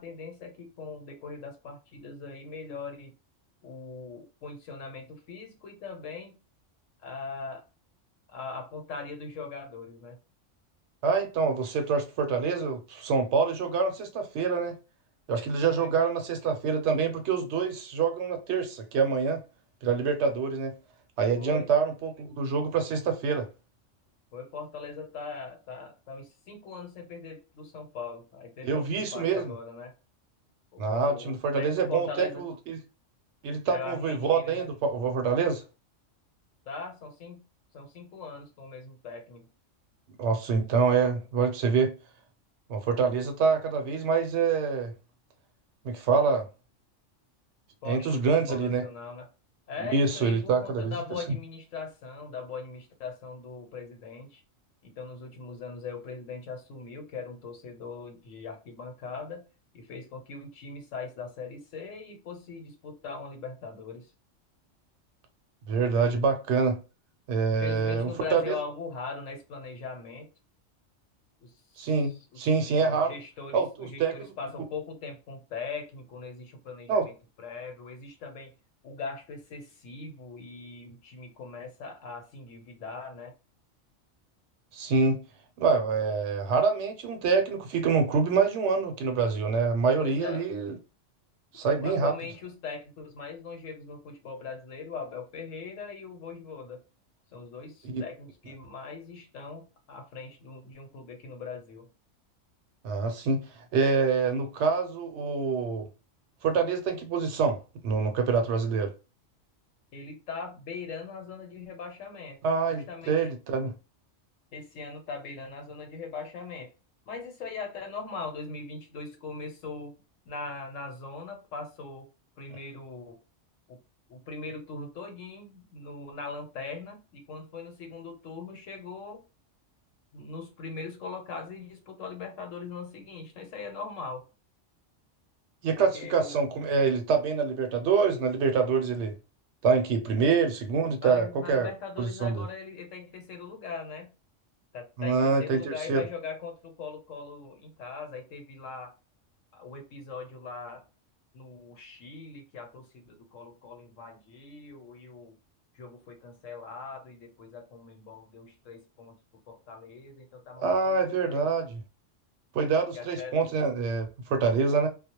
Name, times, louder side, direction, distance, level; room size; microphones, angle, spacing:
voice 1, 0.0-3.1 3.6-6.4 7.0-7.6 8.3-10.2 15.6-15.9 21.4-21.7 24.3-29.9 30.7-32.4 33.7-34.7 36.7-37.4 37.7-39.5 47.8-49.3 49.7-54.4 54.8-59.4 59.7-64.1 67.5-70.3 71.4-72.4 72.7-78.5 78.8-83.3 90.0-90.5 91.8-96.8 97.3-101.9 109.9-112.4 112.7-113.3 114.5-116.7 117.1-120.0 120.2-122.1 122.4-123.2 123.7-123.8 124.1-129.3 130.1-134.3 135.7-136.4 140.2-140.3 141.0-144.1 144.7-148.9 149.5-150.8 151.3-155.4 155.7-159.2 159.5-161.5 162.9-163.4, left 4 dB, 85° left, 1.1 m, -40 dB
voice 2, 11.0-14.7 15.3-19.4 19.8-20.7 21.2-23.5 28.6-29.5 30.8-32.8 33.4-35.6 40.2-41.9 42.7-44.9 45.8-46.5 47.8-48.8 49.9-50.9 65.7-66.8 67.3-68.6 71.8-73.2 73.5-74.3 76.9-77.1 84.7-85.2 85.6-90.7 91.5-92.1 97.8-98.0 102.8-105.9 106.4-108.9 112.4-113.7 135.6-139.1 139.6-141.7 142.0-142.4 145.0-146.0 160.6-161.8 162.5-164.9, right 5 dB, 70° right, 0.8 m, -26 dB
2.3 x 2.0 x 2.8 m
omnidirectional pair, 1.3 m